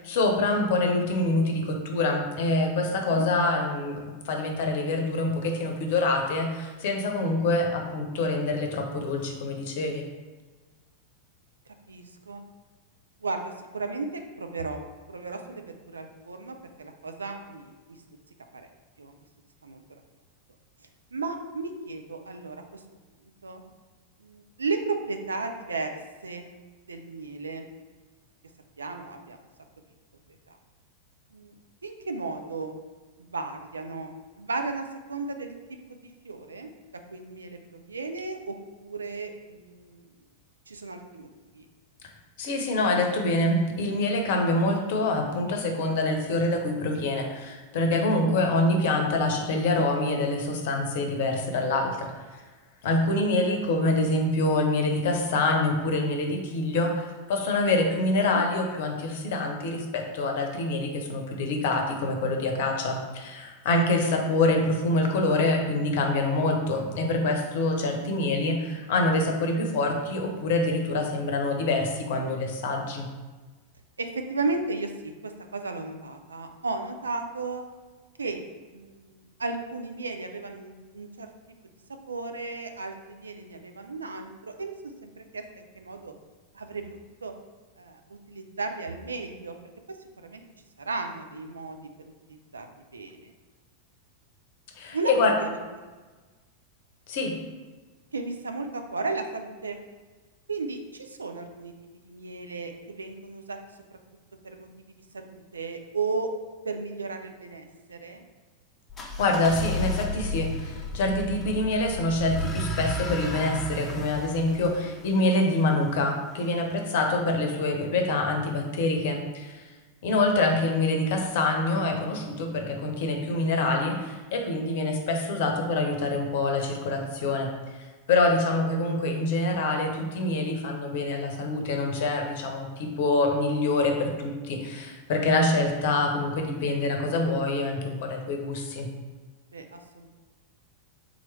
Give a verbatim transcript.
sopra un po' negli ultimi minuti di cottura e questa cosa mh, fa diventare le verdure un pochettino più dorate senza comunque appunto renderle troppo dolci come dicevi. Capisco. Guarda, sicuramente proverò, proverò sulle verdure al forno perché la cosa mi, mi stuzzica parecchio, mi stuzzica molto l'appunto. Ma mi chiedo allora a questo punto, le proprietà diverse del miele, che sappiamo abbia un sacco di proprietà, mm, in che modo variano? Variano a seconda del tipo di fiore da cui il miele proviene oppure mm, ci sono altri motivi? Sì, sì, no, hai detto bene. Il miele cambia molto appunto a seconda del fiore da cui proviene, perché comunque ogni pianta lascia degli aromi e delle sostanze diverse dall'altra. Alcuni mieli, come ad esempio il miele di castagno oppure il miele di tiglio, possono avere più minerali o più antiossidanti rispetto ad altri mieli che sono più delicati, come quello di acacia. Anche il sapore, il profumo e il colore quindi cambiano molto e per questo certi mieli hanno dei sapori più forti oppure addirittura sembrano diversi quando li assaggi. Effettivamente io sì, questa cosa l'ho notata. Ho notato che mh, alcuni mieli avevano un un certo tipo di sapore, altri mieli ne avevano un altro e mi sono sempre chiesta in che modo avrei potuto eh, utilizzarli al meglio, perché poi sicuramente ci saranno dei modi per utilizzarli bene. Una E guarda, cosa sì. che mi sta molto a cuore è la salute. Quindi ci sono alcuni tipi di miele che vengono usati soprattutto per motivi di salute o per migliorare il benessere? Guarda, sì, in effetti sì. Certi tipi di miele sono scelti più spesso per il benessere, come ad esempio il miele di Manuka, che viene apprezzato per le sue proprietà antibatteriche. Inoltre anche il miele di castagno è conosciuto perché contiene più minerali e quindi viene spesso usato per aiutare un po' la circolazione. Però diciamo che comunque in generale tutti i mieli fanno bene alla salute, non c'è diciamo un tipo migliore per tutti, perché la scelta comunque dipende da cosa vuoi e anche un po' dai tuoi gusti. Beh, assolutamente.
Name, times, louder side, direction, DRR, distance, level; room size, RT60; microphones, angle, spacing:
voice 1, 0.0-10.0 42.4-52.2 52.8-73.1 94.8-95.3 97.1-97.3 109.2-119.6 120.0-127.5 128.1-138.9, left 2 dB, 55° left, 3 dB, 0.7 m, -26 dB
voice 2, 2.9-3.3 11.7-12.4 13.2-14.8 15.1-18.0 18.5-18.7 19.0-19.1 19.6-20.0 21.1-22.8 23.2-23.6 24.2-26.0 26.2-26.5 26.9-27.7 28.8-29.4 30.5-30.6 31.3-31.5 31.8-32.8 33.2-35.5 35.9-36.0 36.2-40.1 40.7-41.3 41.5-41.7 47.9-48.3 58.2-58.4 63.7-63.8 74.0-77.6 78.2-78.4 78.7-81.3 82.1-84.8 85.0-86.2 86.5-86.8 87.2-87.3 87.8-89.6 89.9-90.0 90.2-90.4 90.8-91.8 92.3-93.3 94.9-95.6 98.1-99.8 100.5-101.7 102.0-103.6 103.9-104.0 104.4-106.3 106.6-108.2 114.7-114.9 135.9-136.4 139.5-140.1, right 3 dB, 75° right, 6 dB, 0.4 m, -35 dB
sound 1, 108.9-115.8, left 2 dB, 20° left, 0.7 m, -33 dB
3.8 x 3.1 x 4.5 m, 1.3 s
figure-of-eight pair, 90°, 0 cm